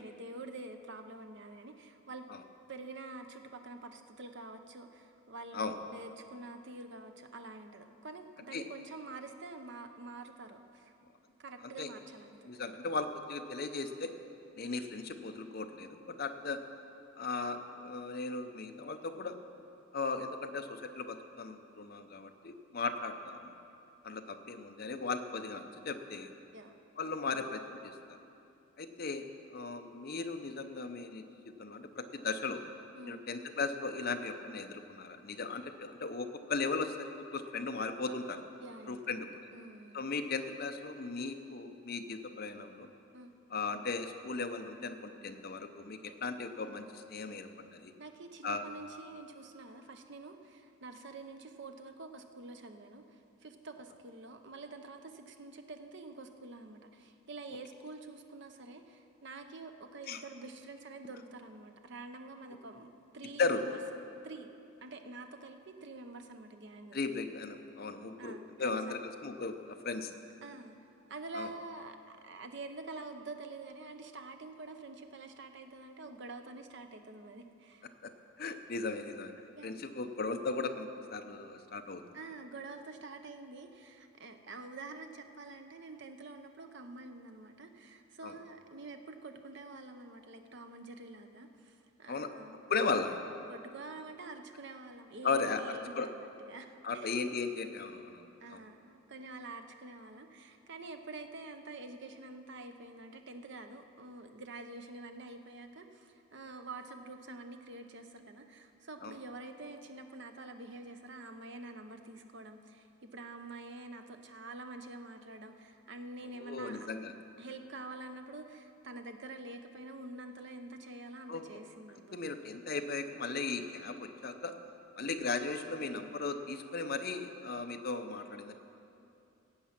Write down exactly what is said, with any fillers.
దేవుడిది ప్రాబ్లం అని కాదు కానీ వాళ్ళు పెరిగిన చుట్టుపక్కల పరిస్థితులు కావచ్చు, వాళ్ళు అవును. నేర్చుకున్న తీరు కావచ్చు అలా ఉంటుంది. కానీ అంటే దాన్ని కొంచెం మారిస్తే మా మారుతారు. కరెక్ట్‌గా అంటే మార్చాలంతే. నిజంగా అంటే వాళ్ళు కొద్దిగా తెలియజేస్తే నేను ఈ ఫ్రెండ్‌షిప్ వదులుకోవట్లేదు. బట్ అట్ ద ఆహ్, ఆహ్, నేను మిగతా వాళ్ళతో కూడా ఆహ్, ఎందుకంటే సొసైటీలో బతుకుతున్నాను కాబట్టి మాట్లాడతాను. అందులో తప్పేముంది అని వాళ్ళకి కొద్దిగా నచ్చచెప్తే యాహ్! వాళ్ళు మారే ప్రయత్నం చేస్తారు. అయితే ఆహ్, మీరు నిజంగా మీ నిజ జీవితంలో అంటే ప్రతి దశలో హ్మ్. మీరు టెన్త్ క్లాస్‌లో ఇలాంటివి ఎప్పుడైనా ఎదుర్కొన్నారా? నిజం అంటే అంటే ఒక్కొక్క లెవెల్ వచ్చేసరికి ఒక్కొక్క friend మారిపోతుంటారు. Yeah! True yeah! Friend కూడా. హ్మ్. సో, మీ టెన్త్ క్లాస్‌లో మీకు మీ జీవిత ప్రయాణంలో హ్మ్. ఆహ్, అంటే స్కూల్ లెవెల్ నుండి అనుకోండి టెన్త్ వరకు మీకు ఎట్లాంటి ఒక మంచి స్నేహం ఏర్పడ్డది? నాకీ ఆహ్, చిన్నప్పటి నుంచి నేను చూస్తున్నా కదా! ఫస్ట్ నేను నర్సరీ నుంచి ఫోర్త్ వరకు ఒక స్కూల్‌లో చదివాను. ఫిఫ్త్ ఒక స్కూల్‌లో, మళ్ళీ దాని తర్వాత సిక్స్త్ నుంచి టెన్త్ ఇంకో స్కూల్‌లో అనమాట. ఇలా ఏ ఓకే. స్కూల్ చూసుకున్నా సరే, నాకి ఒక ఇద్దరు బెస్ట్ ఫ్రెండ్స్ అనేది దొరుకుతారనమాట. ర్యాండమ్‌గా మాదొక మూడు ఇద్దరు మెంబర్స్. మూడు అంటే నాతో కలిపి మూడు మెంబర్స్ అనమాట గ్యాంగ్. మూడు బ్రేక్ అవును. అవును. ఆ! ముగ్గురు అంటే అందరూ కలిసి ముగ్గురు ఫ్రెండ్స్. ఆ! అందులో అవును. అది ఎందుకలా అవుద్దో తెలీదు గానీ, అంటే స్టార్టింగ్ కూడా ఫ్రెండ్‌షిప్ ఎలా స్టార్ట్ అయితదంటే, ఒక గొడవతోనే స్టార్ట్ అయితది మాది. నిజమే. నిజమే. యాహ్! ఫ్రెండ్‌షిప్ గొడవలతో కూడా కొన్ని కొన్ని సార్లు స్టార్ట్ ఆ! అవుతుంది. గొడవలతో స్టార్ట్ అయింది. ఆహ్, ఉదాహరణకు చెప్పాలంటే నేను టెన్త్‌లో ఉన్నప్పుడు ఒక అమ్మాయి ఉందనమాట. సో, అవును. మేమెప్పుడు కొట్టుకునే వాళ్ళమనమాట. లైక్ టామ్ అండ్ జెర్రీ లాగా. అవునా? ఆహ్, కొట్టుకునేవాళ్ళా? కొట్టుకోవడం అంటే అరుచుకునేవాళ్ళం. అవునా? ఏంటి ఏంటి అరుచుకోవడం. అన్నట్టుగా. అట్లా ఏంటి, ఏంటి అంటే అవును. అవును. ఆ! అవును. కొంచెం అలా అరుచుకునేవాళ్ళం. కానీ ఎప్పుడైతే అంతా ఎడ్యుకేషన్ అంతా అయిపోయిందో అంటే టెన్త్ కాదు హ్మ్, గ్రాడ్యుయేషన్ ఇవన్నీ అయిపోయాక ఆహ్, వాట్సాప్ గ్రూప్స్ అవన్నీ క్రియేట్ చేస్తారు కదా! సో, అప్పుడు అవును. ఎవరైతే చిన్నప్పుడు నాతో అలా బిహేవ్ చేస్తారో ఆ అమ్మాయే నా నంబర్ తీసుకోవడం. ఇప్పుడు ఆ అమ్మాయే నాతో చాలా మంచిగా మాట్లాడడం. అండ్ నేనేమన్నా ఓహ్! నిజంగా. హెల్ప్ కావాలన్నప్పుడు తన దగ్గర లేకపోయినా ఉన్నంతలో ఎంత చేయాలో అంత ఓహో! అయితే చేసిందప్పుడు. మీరు టెన్త్ అయిపోయాక మళ్ళీ ఈ గ్యాపొచ్చాక మళ్ళీ గ్రాడ్యుయేషన్‌లో మీ నంబరు తీసుకొని మరీ ఆహ్, మీతో మాట్లాడిందా?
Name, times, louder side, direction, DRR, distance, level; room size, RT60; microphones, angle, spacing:
voice 1, 0.0-2.3 2.7-10.9 11.4-12.5 26.5-26.7 32.9-33.3 38.6-39.2 39.5-40.0 43.1-43.3 46.0-46.2 48.0-63.8 64.2-64.5 64.8-67.0 68.2-69.0 70.4-70.8 71.1-77.9 79.5-79.8 82.1-92.6 93.5-97.1 98.4-116.9 117.4-122.2, right 2 dB, 55° right, 6 dB, 0.8 m, -47 dB
voice 2, 12.4-14.1 14.5-16.6 17.2-19.4 19.9-23.5 24.0-26.3 27.0-28.0 28.8-32.6 33.1-38.4 38.9-39.3 39.9-42.9 43.5-47.9 48.4-48.6 60.1-60.2 63.4-63.7 66.9-70.1 71.4-71.5 78.0-78.1 78.4-79.3 79.6-82.2 88.2-88.3 92.1-92.3 92.7-93.2 95.2-96.1 96.8-98.6 109.0-109.1 116.4-117.1 121.3-121.4 122.1-124.5 125.0-128.5, left 4 dB, 45° left, 7 dB, 0.7 m, -37 dB
16.0 x 8.2 x 5.9 m, 2.7 s
head